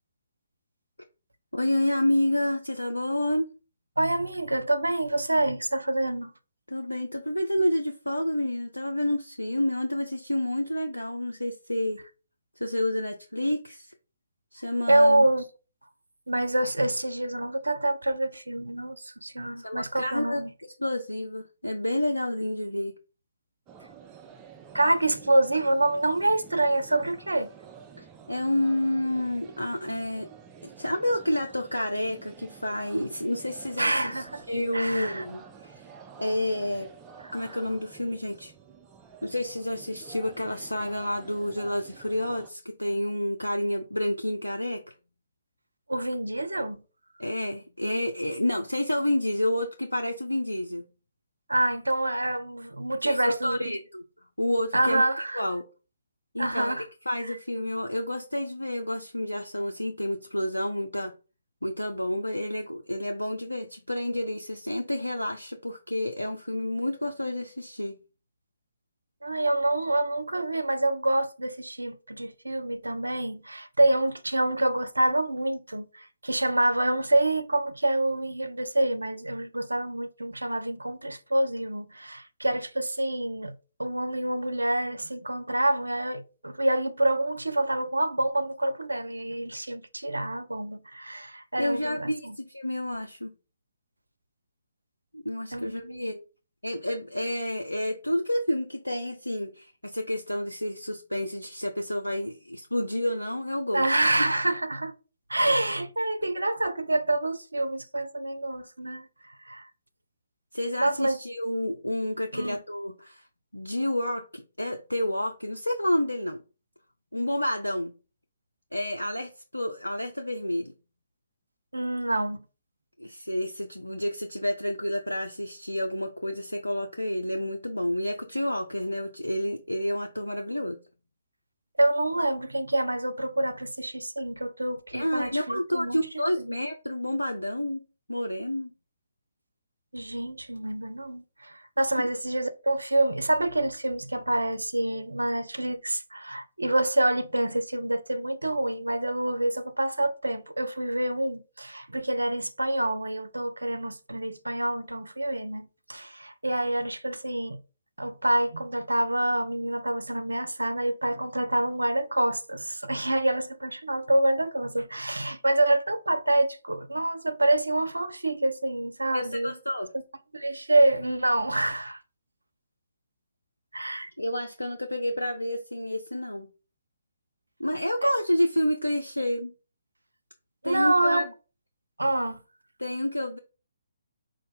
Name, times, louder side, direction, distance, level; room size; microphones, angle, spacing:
voice 1, 1.5-3.5 6.7-12.0 12.6-13.9 14.5-15.3 19.6-20.4 20.8-22.9 28.0-30.3 30.6-35.7 36.2-36.9 37.3-38.5 39.2-44.8 47.2-50.8 53.0-54.0 54.4-55.1 55.3-55.6 56.3-61.1 61.6-68.0 91.6-93.3 95.1-96.3 96.6-103.9 110.5-113.2 113.5-116.4 117.1-117.9 118.7-120.7 123.0-130.8 134.9-137.8 138.1-138.7 142.0-142.1 169.1-169.9 174.2-176.5 177.6-179.5 180.6-181.3 182.8-183.4, left 1 dB, 85° left, 0.4 m, -29 dB
voice 2, 4.0-6.3 14.9-15.5 16.3-20.5 24.7-27.5 33.8-34.4 34.7-35.2 37.2-37.3 45.9-46.8 51.5-53.7 54.7-55.4 56.4-56.9 69.2-92.4 95.5-96.0 103.7-104.9 105.3-109.1 109.4-109.7 110.8-111.2 112.3-112.6 121.7-122.5 131.8-136.6 139.9-157.6 158.0-169.5 170.3-172.0 173.7-174.1 178.0-178.1 180.6-181.3 182.0-182.4, right 1 dB, 80° right, 0.5 m, -27 dB
sound 1, 23.7-42.5, right 7 dB, 20° right, 0.4 m, -49 dB
4.4 x 2.6 x 4.1 m
figure-of-eight pair, 135°, 0 cm